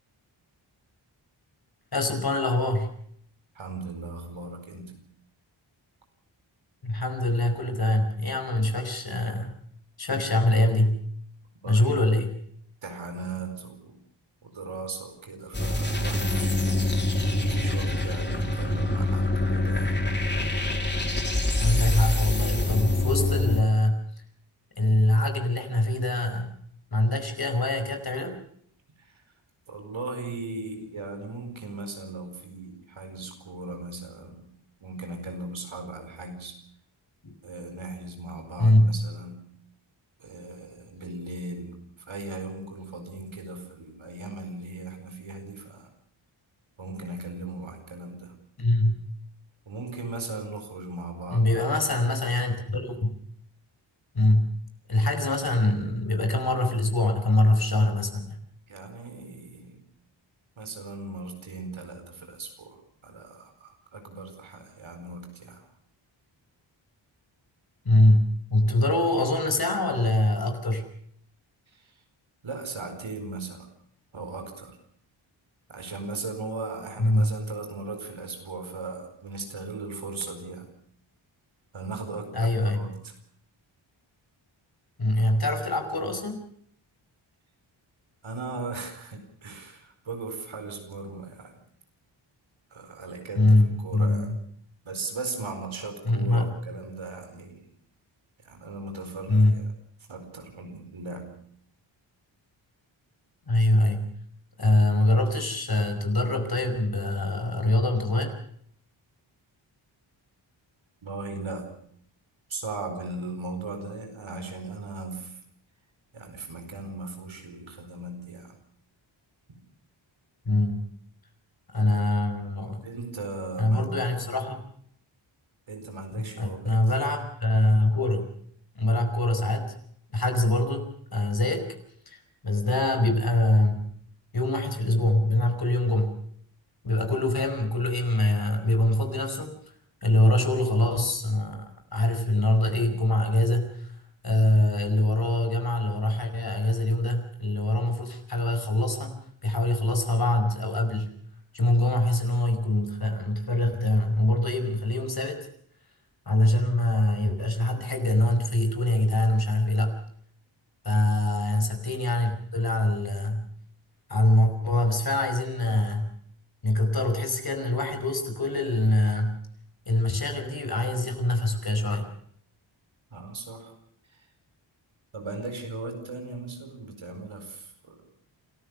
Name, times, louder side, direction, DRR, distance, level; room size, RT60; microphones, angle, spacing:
voice 1, 1.9-2.9 6.8-9.5 10.0-11.0 11.6-12.4 21.6-24.0 24.8-26.5 26.9-28.4 37.2-37.3 38.6-38.9 48.6-49.0 51.3-53.2 54.1-54.5 54.9-58.4 67.8-70.8 77.0-77.3 82.3-82.9 85.0-86.4 93.4-94.4 96.0-96.5 99.3-99.6 103.5-104.1 104.6-108.3 120.4-120.8 121.7-122.8 123.6-124.6 126.1-128.3 128.7-129.7 130.1-131.7 132.1-133.8 134.3-136.2 136.8-139.5 140.0-143.9 144.2-149.1 149.4-151.1 151.5-155.5 156.3-160.0 160.8-163.5 164.1-166.1 166.6-169.4 169.9-172.1, left 1 dB, 50° left, 6 dB, 5.1 m, -24 dB
voice 2, 3.5-5.0 11.6-12.0 12.8-14.0 14.4-16.9 17.4-20.0 29.0-29.2 29.7-34.5 34.8-36.6 37.4-39.5 40.2-45.9 46.8-48.4 49.7-51.5 58.7-59.9 60.6-65.7 71.7-71.9 72.4-73.7 74.1-74.8 75.7-80.7 81.7-83.1 88.2-91.6 92.7-94.3 94.8-97.7 98.4-99.6 100.1-101.4 111.0-111.8 112.5-115.4 116.1-118.6 119.5-119.6 122.8-124.1 125.7-126.8 160.9-161.0 173.1-173.7 174.1-174.3 175.1-178.0, right 3 dB, 70° right, 5 dB, 4.8 m, -38 dB
sound 1, 15.5-23.6, left 1 dB, 20° left, 3.5 m, -25 dB
28.0 x 14.0 x 6.9 m, 0.62 s
cardioid pair, 55°, 49 cm